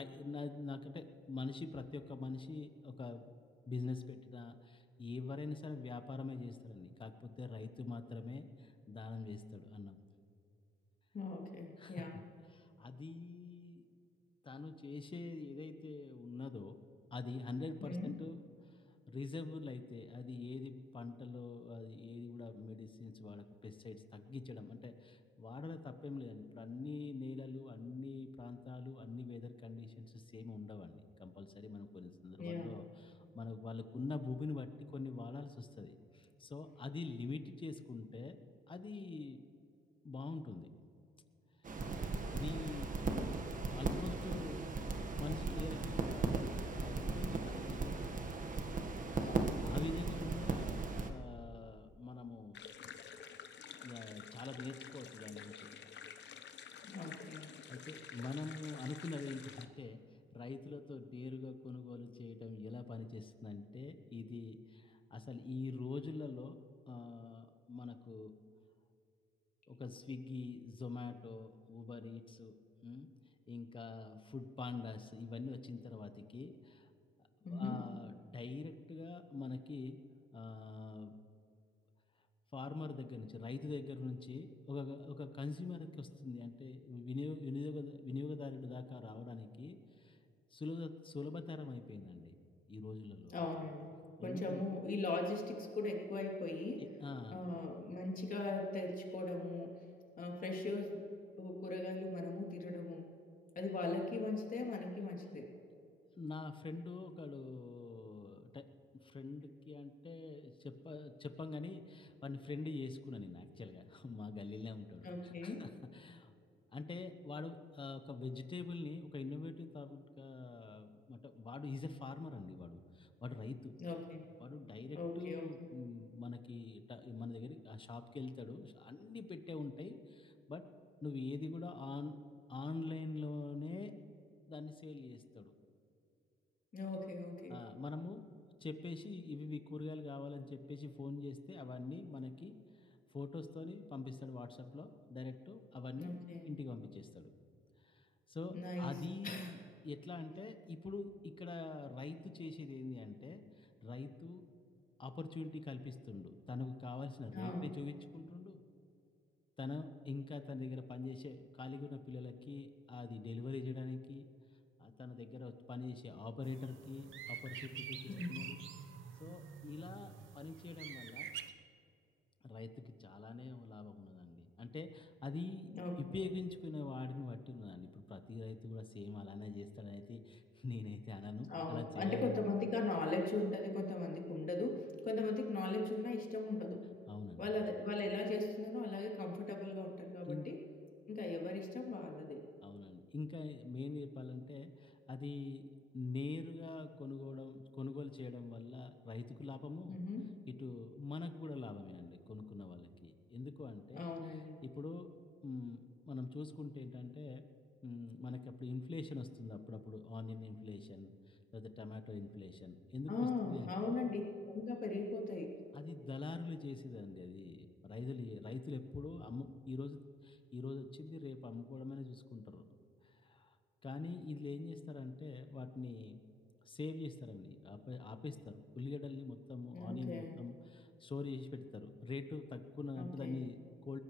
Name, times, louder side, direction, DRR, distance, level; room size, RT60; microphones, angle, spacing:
voice 1, 0.0-3.3 3.7-10.0 11.8-12.2 12.5-13.8 14.4-16.8 17.1-18.4 18.7-18.8 19.1-38.4 38.7-39.4 40.0-40.7 42.3-43.4 43.7-44.6 45.0-46.4 46.7-48.2 49.1-49.3 49.6-52.6 53.7-55.7 57.7-60.0 60.3-66.6 66.9-68.3 69.7-72.5 72.8-73.1 73.5-76.9 77.5-80.0 80.3-81.1 82.5-90.2 90.5-92.4 92.7-93.3 94.2-94.8 96.8-97.5 106.2-108.6 109.0-116.3 116.7-123.7 124.4-130.6 131.0-132.2 132.5-133.9 134.5-135.5 137.5-138.2 138.6-147.3 147.8-149.6 149.8-154.4 155.0-158.6 159.6-164.3 164.8-168.6 169.2-171.3 172.4-175.7 176.0-182.4 187.1-187.5 190.3-190.5 192.6-195.7 195.9-200.0 200.5-205.1 205.4-207.4 207.8-214.1 215.7-222.6 223.0-223.6 223.8-226.2 226.7-234.0, left 3 dB, 25° left, 9 dB, 1.0 m, -45 dB
voice 2, 11.1-12.1 17.8-18.1 32.4-32.7 49.1-50.1 56.8-57.5 77.4-77.8 93.3-93.9 94.2-96.8 97.3-99.8 100.2-101.0 101.4-103.1 103.5-105.5 115.0-115.6 123.8-124.2 124.9-125.5 136.7-137.6 146.0-146.5 148.5-148.9 149.2-149.5 157.3-157.7 168.1-168.6 175.7-175.9 181.5-186.8 187.4-190.6 191.1-192.4 199.9-200.3 203.9-204.6 213.1-215.5 229.7-230.4 233.0-233.4, left 3 dB, 45° left, 0 dB, 3.0 m, -39 dB
sound 1, 41.6-51.1, right 3 dB, 40° right, 1.5 m, -38 dB
sound 2, 52.5-59.7, left 8 dB, 60° left, 1.0 m, -51 dB
sound 3, 166.4-171.5, right 8 dB, 80° right, 1.0 m, -48 dB
21.0 x 16.0 x 3.2 m, 2.6 s
cardioid pair, 90°, 20 cm